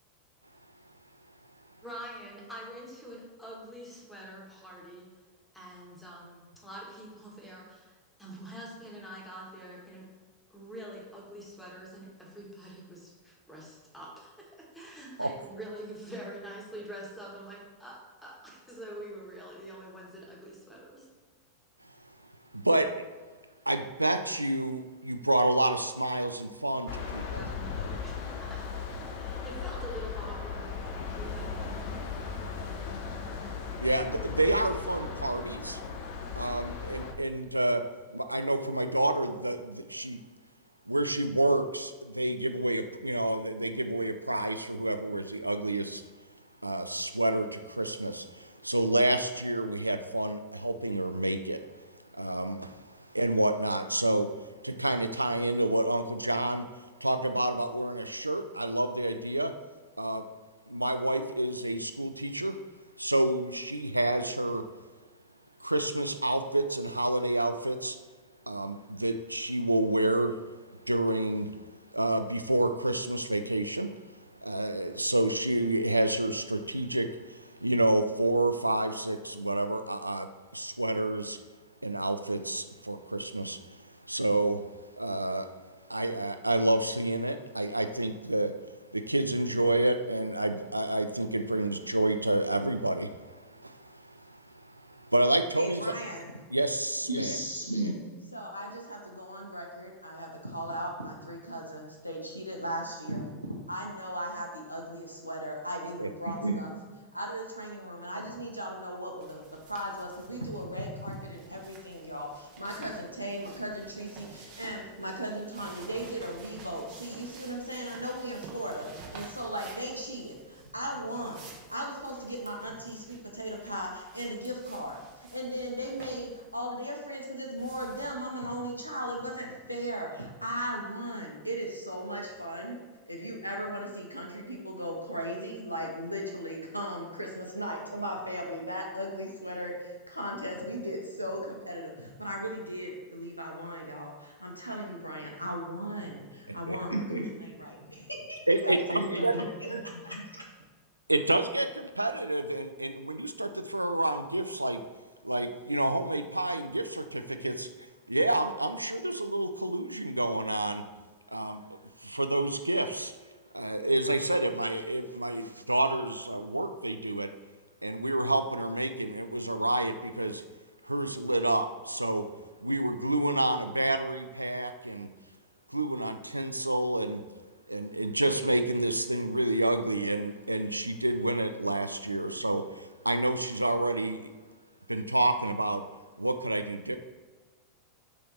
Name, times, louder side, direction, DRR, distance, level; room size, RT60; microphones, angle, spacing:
voice 1, 1.8-5.1 5.5-10.1 10.5-21.1 27.3-28.7 29.2-31.8, right 1 dB, 5° left, -4 dB, 1.7 m, -45 dB
voice 2, 22.5-23.0 23.7-27.4 33.8-35.8 36.4-40.2 40.9-46.0 46.6-51.6 52.1-54.3 54.6-56.7 57.0-59.6 60.0-60.3 60.7-62.6 63.0-64.7 65.6-68.0 68.5-70.4 70.9-71.5 71.9-73.9 74.4-81.4 81.8-84.7 85.0-85.5 85.9-88.6 88.9-96.0 96.5-97.4 106.0-106.1 146.5-146.8 148.5-148.8 149.2-149.3 151.1-154.8 155.2-157.7 158.1-160.8 161.3-161.6 162.0-163.1 163.5-167.3 167.8-170.4 170.8-172.3 172.6-175.1 175.7-177.2 177.7-184.3 184.9-185.9 186.2-187.0, right 1 dB, 85° right, 9 dB, 0.3 m, -29 dB
sound 1, 26.9-37.1, left 5 dB, 50° left, 0.7 m, -37 dB
voice 3, 95.6-96.3 97.1-98.0 98.3-103.3 103.7-132.8 133.1-150.4, right 1 dB, 90° left, 0 dB, 1.0 m, -36 dB
sound 2, 109.2-126.6 127.6-128.1, right 4 dB, 45° right, 1.1 m, -51 dB
6.9 x 3.4 x 4.3 m, 1.4 s
figure-of-eight pair, 90°, 0 cm